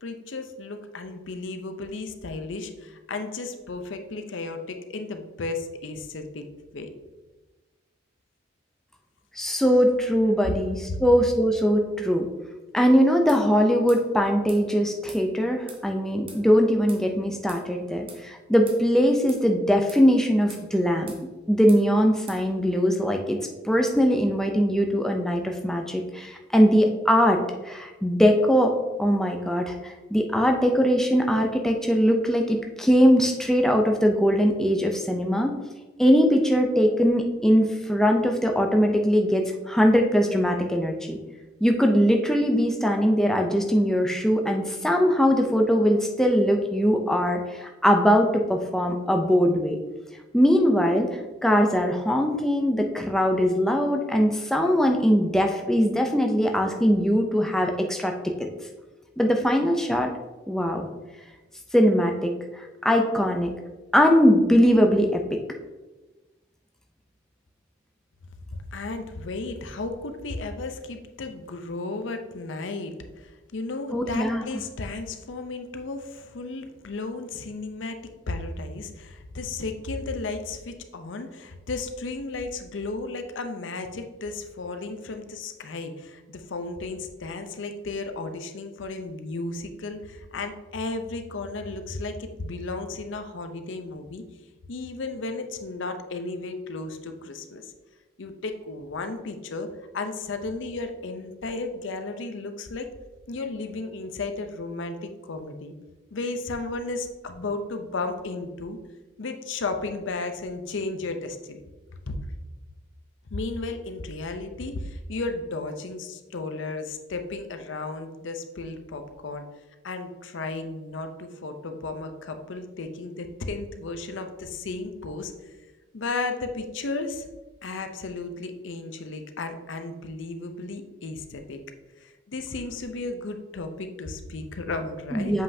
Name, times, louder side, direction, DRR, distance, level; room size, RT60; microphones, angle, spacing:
voice 1, 0.0-6.5 6.7-6.9 10.9-11.0 68.5-78.0 78.3-94.2 94.7-97.7 98.2-102.9 103.3-105.7 106.1-108.8 109.2-111.6 112.1-112.2 113.3-119.5 119.8-125.3 125.9-127.3 127.6-131.6 132.0-135.4, left 3 dB, 70° left, 7 dB, 0.6 m, -34 dB
voice 2, 9.4-12.3 12.7-21.1 21.5-23.4 23.6-27.4 27.6-28.7 29.0-35.5 36.0-41.2 41.6-49.8 50.3-51.1 51.4-58.3 59.2-60.1 60.5-60.9 61.7-63.5 63.9-65.4 73.9-74.4 135.1-135.4, equal, 5° left, 2 dB, 0.4 m, -21 dB
sound 1, 13.3-13.4 13.9-14.0 14.5-14.6 15.1-15.2 15.7-15.8 16.3-16.4 16.9-17.0 17.5-17.6 18.1-18.2 18.7-18.8 19.3-19.4 19.9-20.0 20.5-20.7 21.1-21.2 21.7-21.8 22.3-22.4, right 5 dB, 30° right, 0.8 m, -44 dB
7.4 x 5.4 x 2.7 m, 1.2 s
head